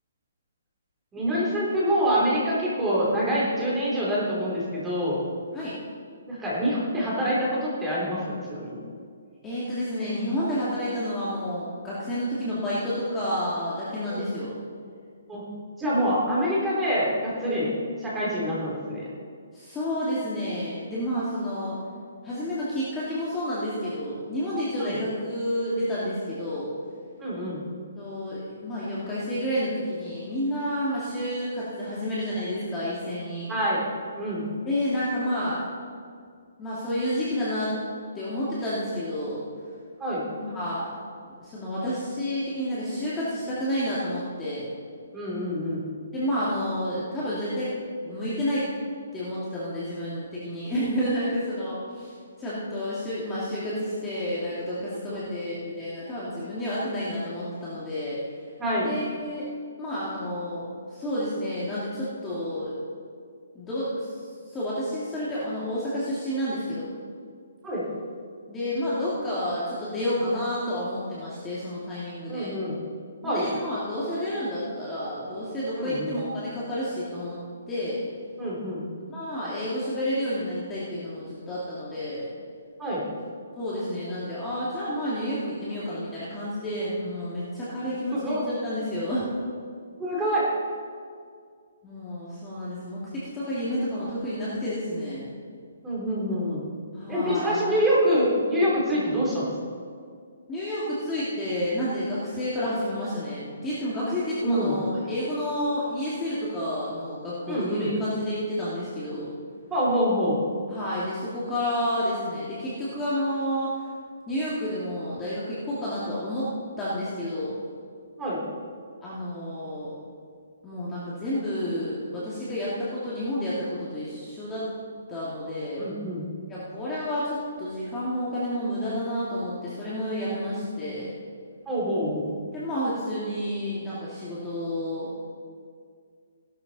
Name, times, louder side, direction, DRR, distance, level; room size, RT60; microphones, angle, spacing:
voice 1, 1.1-5.2 6.3-8.8 14.1-14.2 15.3-15.4 15.8-17.7 18.0-19.1 24.8-25.0 27.2-27.6 33.5-33.9 34.2-34.5 40.0-40.2 45.1-45.8 58.6-58.9 67.6-67.9 72.3-72.7 73.2-73.5 75.8-76.1 78.4-78.8 82.8-83.0 88.1-88.4 90.0-90.5 95.8-96.6 97.1-99.5 104.4-104.8 107.5-107.9 109.7-110.4 118.2-118.4 125.8-126.3 131.7-132.3, equal, 10° right, -6 dB, 3.2 m, -26 dB
voice 2, 9.4-14.6 19.5-21.8 22.2-26.7 28.0-33.5 34.6-35.6 36.6-37.7 38.1-39.4 40.3-41.0 41.4-44.7 46.0-48.7 49.1-58.2 58.7-59.5 59.8-62.7 63.5-66.9 68.5-72.5 73.2-77.4 77.7-78.0 79.1-82.4 83.6-89.3 90.2-90.4 91.8-95.3 96.9-97.7 100.5-109.3 110.7-113.8 114.3-116.5 116.8-117.6 119.0-120.0 120.6-124.7 125.1-125.9 126.5-131.1 132.5-135.2, equal, 10° left, -9 dB, 2.1 m, -30 dB
16.5 x 12.0 x 4.1 m, 2.2 s
hypercardioid pair, 165°, 0 cm